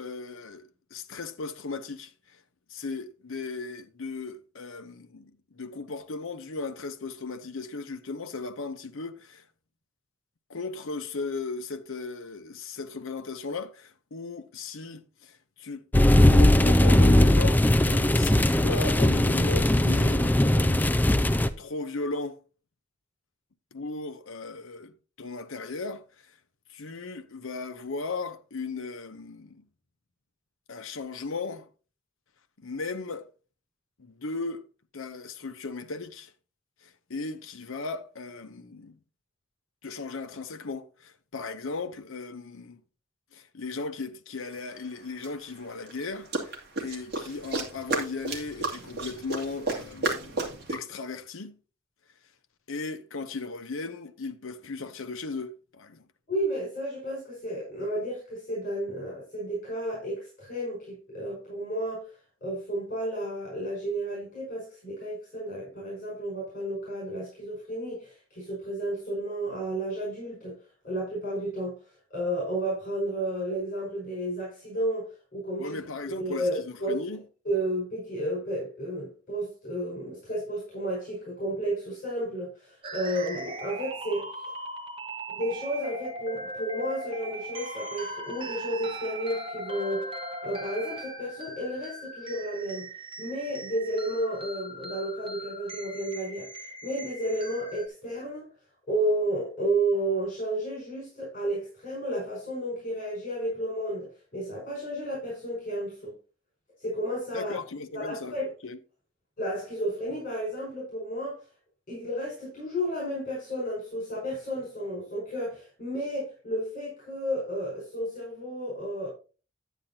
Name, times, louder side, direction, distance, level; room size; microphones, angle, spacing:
voice 1, 0.0-2.4 2.7-9.4 10.5-15.8 16.3-20.9 21.6-22.4 23.7-24.9 25.2-26.4 26.7-29.6 30.7-31.7 32.6-33.3 34.0-34.6 34.9-36.3 36.8-39.0 39.8-42.8 43.3-51.5 52.7-56.0 75.6-77.2 107.3-108.3 108.6-108.8, left 3 dB, 85° left, 0.8 m, -37 dB
sound 1, 15.9-21.5, left 1 dB, 10° left, 0.3 m, -19 dB
sound 2, 44.5-44.6 45.2-50.8, right 2 dB, 50° right, 2.4 m, -33 dB
voice 2, 56.3-62.1 62.4-70.6 70.8-71.7 72.1-77.0 77.5-84.3 85.3-90.1 90.4-92.9 93.2-98.5 98.9-106.1 106.8-107.6 107.9-108.5 109.4-111.4 111.9-119.1, right 1 dB, 40° left, 5.2 m, -32 dB
sound 3, 82.8-97.9, right 1 dB, 25° right, 1.0 m, -39 dB
10.0 x 9.0 x 2.7 m
head